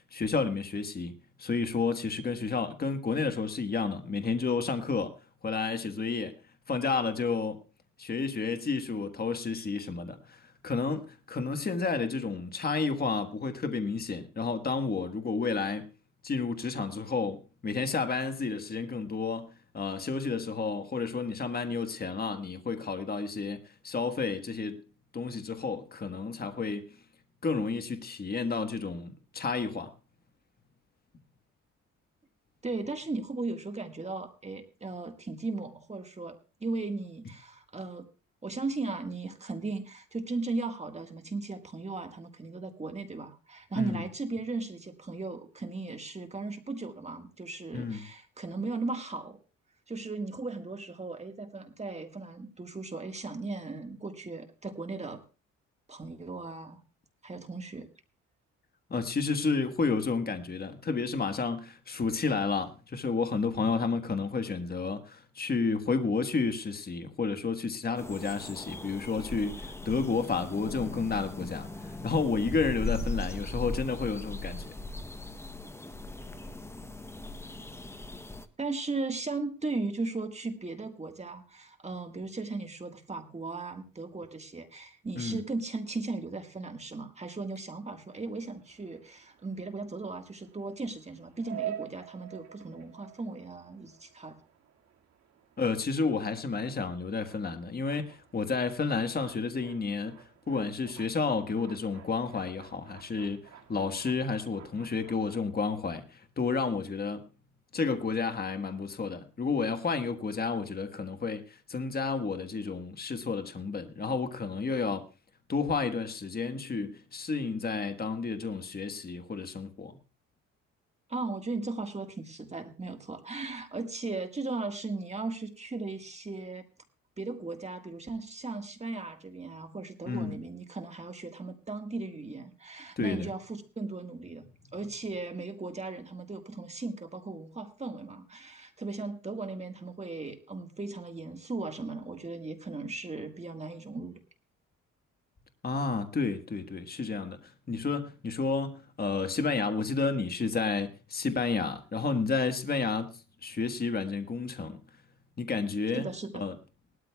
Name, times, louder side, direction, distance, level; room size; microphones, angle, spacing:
voice 1, 0.1-1.1 1.4-5.1 5.4-6.3 6.7-7.6 8.0-15.9 16.2-24.8 25.1-26.9 27.4-29.9 43.8-44.0 47.7-48.0 58.9-74.7 85.2-85.4 95.6-100.2 100.5-103.4 103.7-107.2 107.7-115.0 115.5-120.0 130.1-130.4 133.0-133.3 145.6-153.1 153.4-154.8 155.4-156.1 156.3-156.6, left 4 dB, 30° left, 1.5 m, -31 dB
voice 2, 32.6-38.1 38.4-49.4 49.9-55.2 55.9-56.8 57.2-57.9 78.6-94.4 121.1-126.7 127.2-134.4 134.7-144.2 155.9-156.4, right 3 dB, 20° right, 1.6 m, -37 dB
sound 1, 68.0-78.5, left 2 dB, 10° left, 0.8 m, -39 dB
sound 2, 88.1-105.3, right 11 dB, 60° right, 2.2 m, -48 dB
19.5 x 13.0 x 2.3 m
cardioid pair, 90°, 30 cm